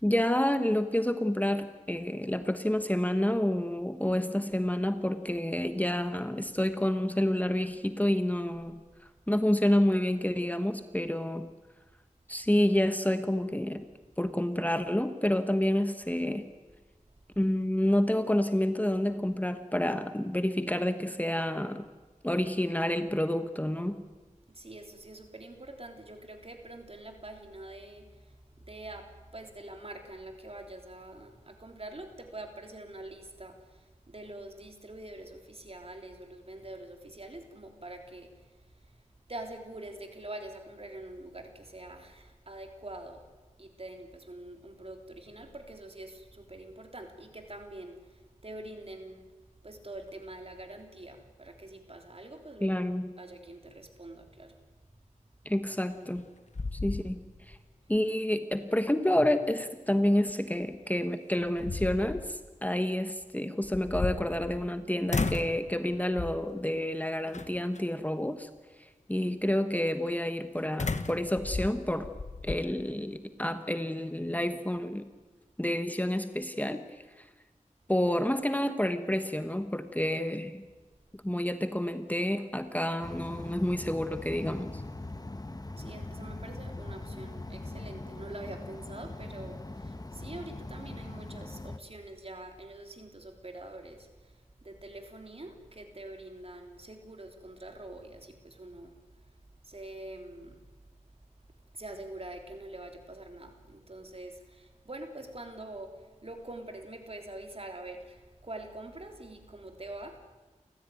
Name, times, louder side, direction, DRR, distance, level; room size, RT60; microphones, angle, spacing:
voice 1, 0.0-8.8 9.3-11.5 12.3-13.9 14.2-16.4 17.4-21.8 22.2-24.0 52.6-53.1 55.4-56.3 56.7-57.6 57.9-68.5 69.1-72.1 72.4-75.1 75.6-77.2 77.9-80.6 81.2-84.8, left 1 dB, 10° left, 8 dB, 1.3 m, -29 dB
voice 2, 24.5-38.3 39.3-43.3 43.6-49.3 49.6-52.8 53.2-54.6 55.5-55.6 85.8-94.3 94.6-99.0 99.6-100.6 101.7-110.2, right 1 dB, 50° right, 4 dB, 3.4 m, -45 dB
sound 1, 55.9-56.3 56.6-57.6 57.9-58.0 60.7-60.8 61.4-62.3 63.6-64.7 65.1-65.6 66.2-66.5 67.3-67.8 70.8-72.6, left 3 dB, 65° left, 1.2 m, -34 dB
sound 2, 83.0-91.8, left 2 dB, 30° left, 1.1 m, -41 dB
29.5 x 14.5 x 9.3 m, 1.3 s
wide cardioid pair, 70°, 13 cm